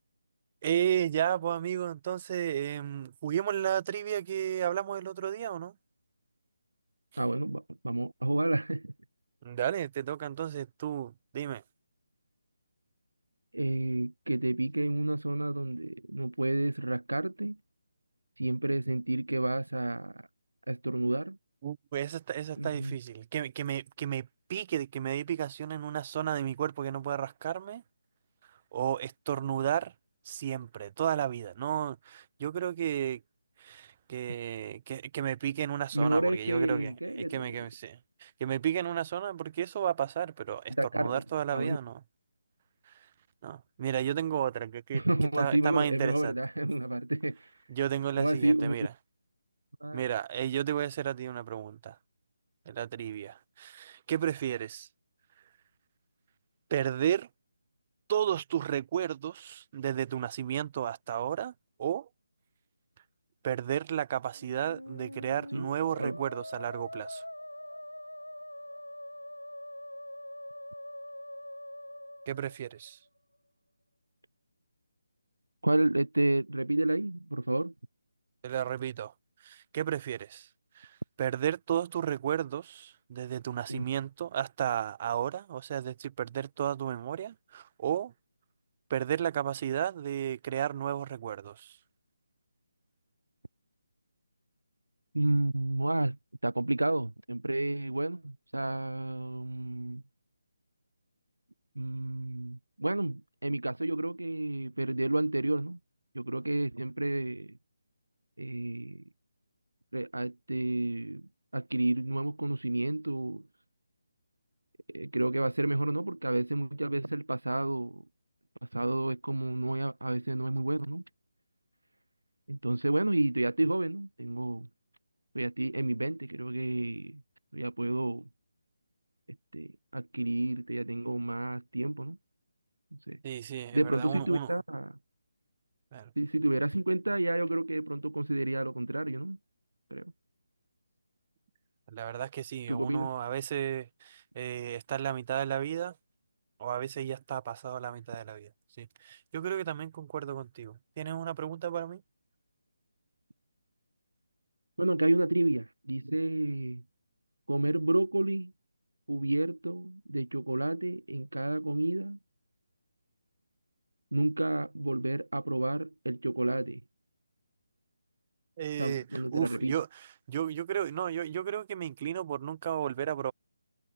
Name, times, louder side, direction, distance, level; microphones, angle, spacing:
voice 1, 0.6-5.7 9.4-11.6 21.6-27.8 28.7-29.9 30.2-33.2 33.6-36.9 37.3-42.0 42.9-43.0 43.4-45.0 45.4-46.3 47.7-48.9 49.9-52.0 52.7-54.9 56.7-57.3 58.1-61.5 61.8-62.1 63.4-67.2 72.3-73.0 78.4-79.1 79.4-80.5 80.7-88.1 88.9-91.7 133.2-134.5 135.9-136.1 141.9-145.9 146.6-148.5 148.8-152.0 168.6-169.9 170.3-173.3, right 10 dB, 30° right, 1.3 m, -33 dB
voice 2, 7.2-8.9 13.5-17.6 18.4-20.2 20.7-21.4 22.6-23.0 35.9-37.6 40.7-41.2 41.5-41.8 44.9-47.5 48.1-48.9 49.8-50.1 65.5-65.7 66.0-66.2 75.6-77.7 83.7-83.8 95.1-96.2 96.4-100.0 101.8-105.8 106.1-107.5 108.4-109.0 109.9-111.2 111.5-113.4 114.9-118.0 118.7-121.0 122.5-124.7 125.3-127.2 127.5-128.3 129.5-132.2 132.9-133.2 133.7-134.9 136.2-139.4 139.9-140.1 142.7-143.1 154.8-156.8 157.5-158.5 159.1-162.2 164.1-166.8 168.8-169.7, right 2 dB, 75° right, 0.6 m, -30 dB
Musical instrument, 64.3-73.1, left 1 dB, 85° left, 2.1 m, -43 dB
figure-of-eight pair, 150°, 0 cm